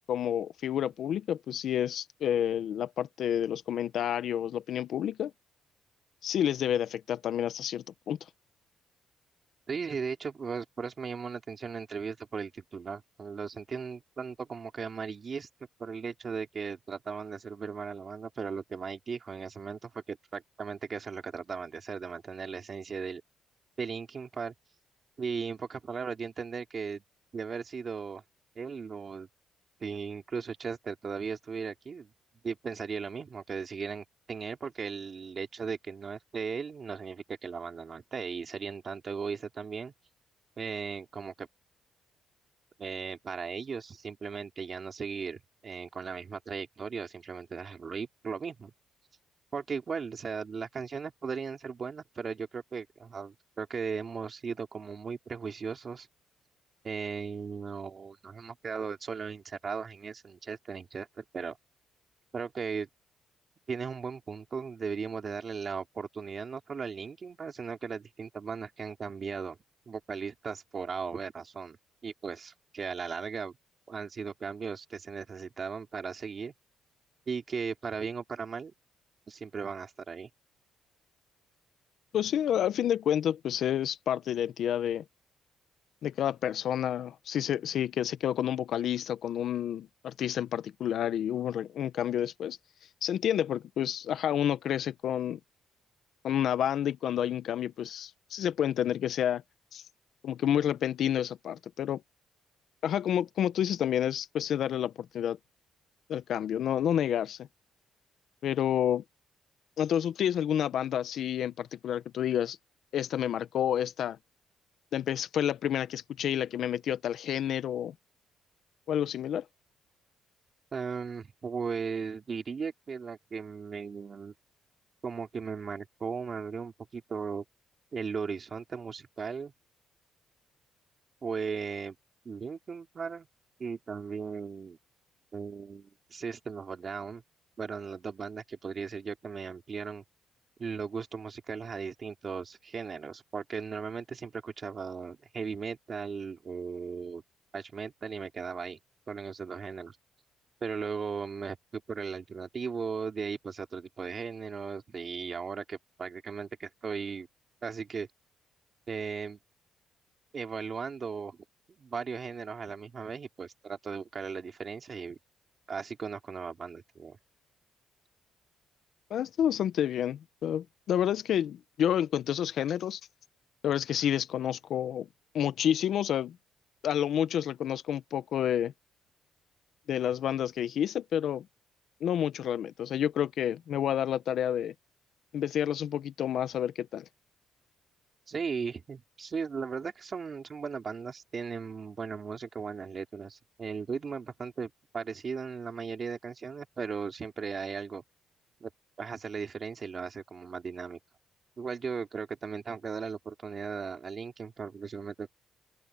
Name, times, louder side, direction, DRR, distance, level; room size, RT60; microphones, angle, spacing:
voice 1, 0.1-5.3 6.2-8.2 82.1-85.0 86.0-92.6 93.0-95.4 96.2-99.4 99.7-99.8 100.2-102.0 102.8-105.4 106.1-107.5 108.4-109.0 109.8-112.6 112.9-114.2 114.9-117.9 118.9-119.4 169.1-173.0 173.6-175.1 175.3-176.4 176.8-178.7 179.9-181.5 182.0-184.7 185.3-187.1, left 10 dB, 70° left, 0.9 m, -29 dB
voice 2, 9.7-15.5 15.8-23.2 23.8-24.5 25.2-27.0 27.3-28.2 28.6-29.3 29.8-32.1 32.4-39.9 40.6-41.5 42.8-48.7 49.5-56.1 56.8-61.6 62.3-62.9 63.7-69.6 69.9-71.8 72.0-73.6 73.9-76.5 77.3-78.7 79.3-80.3 120.7-124.3 125.0-127.4 127.9-129.5 131.2-132.0 132.3-133.3 133.6-134.8 135.3-137.2 137.6-140.0 140.6-147.2 147.5-148.8 149.1-150.0 150.6-157.3 157.6-158.1 158.9-159.4 160.3-161.4 161.8-165.2 165.7-167.2 188.3-198.0 198.6-198.7 199.0-201.0 201.6-205.3, right 5 dB, 45° right, 3.6 m, -37 dB
open air
cardioid pair, 90°, 0 cm